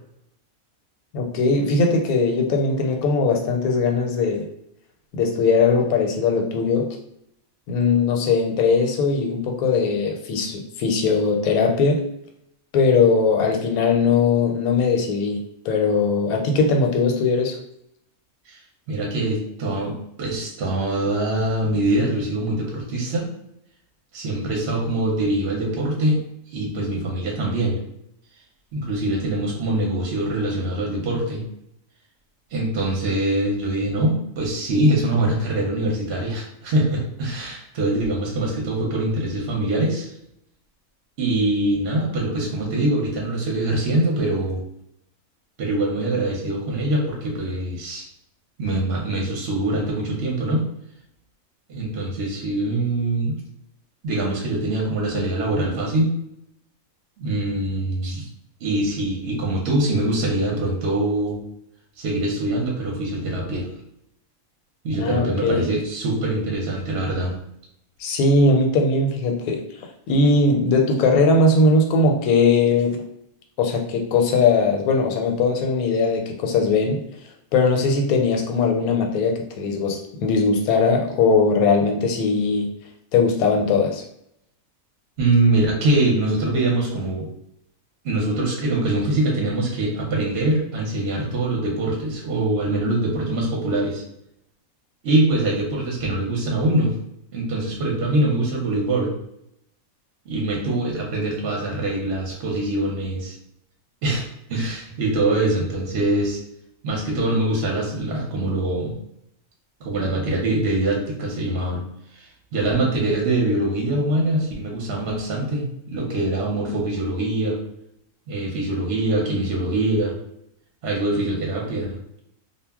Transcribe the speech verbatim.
Ok, fíjate que yo también tenía como bastantes ganas de, de estudiar algo parecido a lo tuyo. Mm, No sé, entre eso y un poco de fis- fisioterapia, pero al final no, no me decidí. Pero ¿a ti qué te motivó a estudiar eso? Mira que todo, pues, toda mi vida yo he sido muy deportista. Siempre he estado como dirigido al deporte y pues mi familia también. Inclusive tenemos como negocios relacionados al deporte. Entonces yo dije, no, pues sí, es una buena carrera universitaria. Entonces digamos que más que todo fue por intereses familiares. Y nada, pero pues como te digo, ahorita no lo estoy ejerciendo, pero, pero igual muy agradecido con ella porque pues me, ma- me sostuvo durante mucho tiempo, ¿no? Entonces sí, mm, digamos que yo tenía como la salida laboral fácil. Mm, y sí, y como tú, sí me gustaría de pronto seguir estudiando, pero fisioterapia. Ah, Fisioterapia ok. me parece súper interesante, la verdad. Sí, a mí también, fíjate. Y de tu carrera más o menos como que, o sea, qué cosas, bueno, o sea, me puedo hacer una idea de qué cosas ven, pero no sé si tenías como alguna materia que te disgust- disgustara o realmente si te gustaban todas. Mm, Mira que nosotros veíamos como, nosotros en educación física teníamos que aprender a enseñar todos los deportes, o al menos los deportes más populares. Y pues hay deportes que no le gustan a uno. Entonces, por ejemplo, a mí no me gusta el voleibol. Y me tuve que aprender todas esas reglas, posiciones y todo eso. Entonces, más que todo no me gustaban las, la- como lo, como las materias de, de didáctica se llamaban. Ya las materias de biología humana sí me gustaban bastante, lo que era morfofisiología, eh, fisiología, kinesiología, algo de fisioterapia.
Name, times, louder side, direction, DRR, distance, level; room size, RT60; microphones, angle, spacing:
voice 1, 1.1-4.5 5.1-6.9 7.7-12.0 12.7-17.6 65.0-65.7 68.0-69.6 70.1-73.0 73.6-77.0 77.5-82.7 83.1-84.0, left 4 dB, 85° left, 3 dB, 1.0 m, -20 dB
voice 2, 18.9-23.3 24.1-26.2 26.5-27.8 28.7-31.4 32.5-40.1 41.2-44.6 45.6-48.0 48.6-50.6 51.7-53.4 54.0-56.1 57.2-58.3 58.6-61.4 62.0-63.7 64.8-67.3 85.2-87.3 88.0-94.0 95.0-96.9 97.3-99.1 100.3-103.3 104.0-104.2 104.5-106.4 106.8-108.9 109.8-111.9 112.1-117.6 118.3-120.1 120.8-121.9, right 1 dB, 55° right, -1 dB, 0.8 m, -23 dB
2.3 x 2.0 x 3.4 m, 0.75 s
omnidirectional pair, 1.5 m